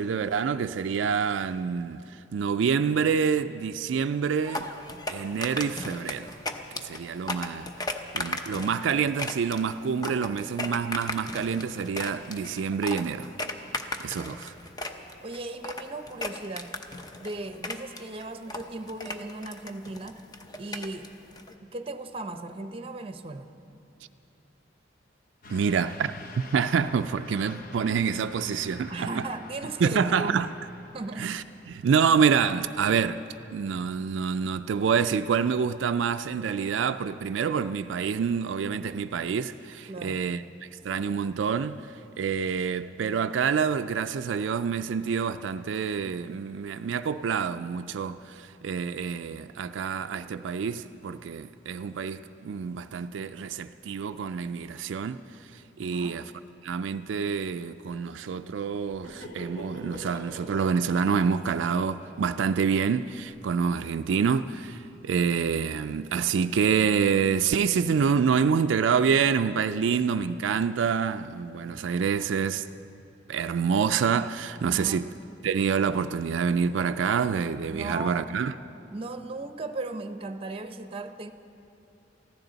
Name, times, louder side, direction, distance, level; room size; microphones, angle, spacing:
voice 1, 0.0-4.7 5.1-6.3 6.7-13.3 14.0-14.5 25.5-29.3 29.8-30.5 31.2-33.2 33.5-41.8 42.2-55.2 55.5-56.3 56.6-72.7 73.3-75.1 75.4-78.5, right 6 dB, 85° right, 0.4 m, -27 dB
sound 1, 4.4-21.6, left 2 dB, 20° left, 0.7 m, -37 dB
voice 2, 15.2-16.7 17.2-20.2 20.6-21.1 21.7-23.5 28.9-30.5 30.9-31.3 39.9-40.2 55.8-56.2 74.6-75.0 77.7-78.4 78.9-81.3, right 2 dB, 30° right, 0.7 m, -37 dB
Truck / Accelerating revving vroom, 25.4-33.4, left 2 dB, 50° left, 1.0 m, -47 dB
Laughter, 58.8-63.5, left 1 dB, 75° left, 2.8 m, -45 dB
23.5 x 15.0 x 4.0 m
head